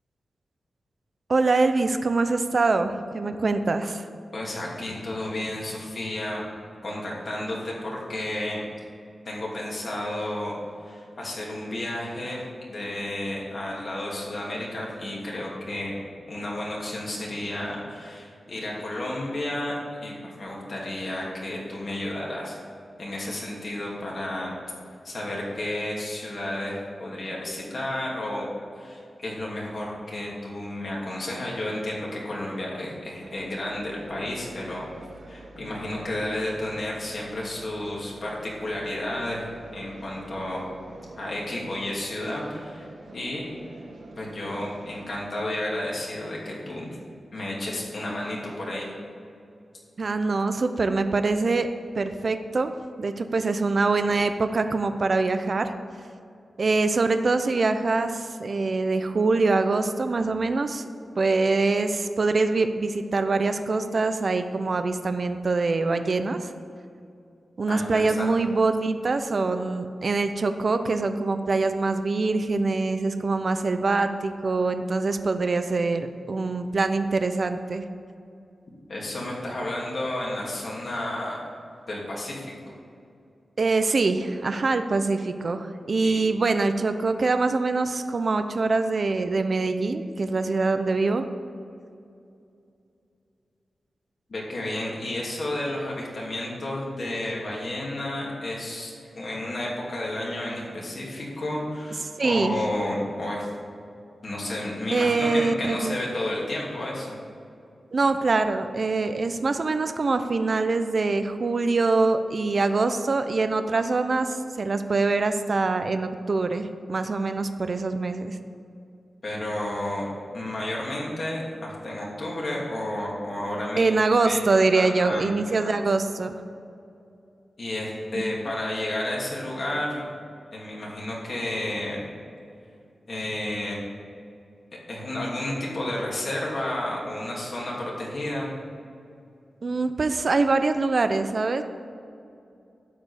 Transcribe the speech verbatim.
Hola Elvis, ¿cómo has estado? ¿Qué me cuentas? Pues aquí todo bien, Sofía, contactándote porque tengo pensado hacer un viaje de al lado de Sudamérica y creo que una buena opción sería ir a Colombia y pues me gustaría que tú me ayudaras en ese sentido para saber qué ciudades podría visitar o qué es lo mejor que tú me aconsejas. Yo entiendo que Colombia es, es- es grande el país, pero imagino que debe de tener siempre sus particularidades en cuanto a X o Y ciudad. Y pues yo encantado y agradecido de que tú me eches una manito por ahí. Ah, no, súper, me parece perfecto. De hecho, pues es una buena época como para viajar. Eh, sobre todo si viajas eh, de julio a agosto más o menos, pues podrías vi- visitar varias costas, hay como avistamiento de ballenas. Ah, Unas playas muy interesante. bonitas son en el Chocó, que son como playas más vírgenes, es como más selvático, entonces podría ser un plan interesante. Eso me estás hablando en la zona del Pacífico. Eh, sí, ajá, el Pacífico. Y Y bueno, el Chocó queda más o menos como a ocho horas de, de Medellín, que es la ciudad donde vivo. ve que bien. Y eso de los avistamientos de ballena es en una época del año en específico Sí, o, o es, no sé, me imagino que, que no se ve eh, todo el tiempo eso. no, claro, eh, es más o menos como a finales de julio y agosto y en otras zonas se las puede ver hasta en octubre, más o menos por esos meses. Pero mayormente hasta en octubre o, o ahora En mismo que agosto, diría yo, ajá, en inicios de agosto. agosto. Y este, para llegar a ese lugar, eh, me imagino que eh, es un- algún tipo de reserva o una zona protegida. Mm, Pues hay varios lugares, ¿sabes?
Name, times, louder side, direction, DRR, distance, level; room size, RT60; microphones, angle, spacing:
voice 1, 1.3-4.1 50.0-51.7 52.0-52.7 53.0-55.7 56.6-60.8 61.2-66.5 67.6-77.8 83.6-91.2 102.2-102.6 104.9-106.0 107.9-118.4 123.8-126.4 128.1-128.2 139.6-141.6, right 3 dB, 45° right, 8 dB, 0.7 m, -24 dB
voice 2, 4.3-6.4 6.8-8.6 9.2-10.6 10.8-12.4 12.7-16.0 16.3-22.6 23.0-24.6 25.0-28.5 28.8-34.8 35.3-40.7 41.2-42.9 43.1-43.4 44.2-46.9 47.3-48.9 67.7-68.3 78.9-81.4 81.9-82.5 86.0-86.2 94.3-103.5 104.2-107.2 119.2-120.1 120.3-123.9 124.2-124.4 124.7-125.8 127.6-130.1 130.5-132.1 133.1-133.8 134.9-138.5, left 1 dB, 50° left, -4 dB, 2.8 m, -31 dB
sound 1, 33.1-45.0, right 2 dB, 85° right, 1.4 m, -46 dB
12.5 x 5.2 x 8.6 m, 2.5 s
wide cardioid pair, 135°, 0 cm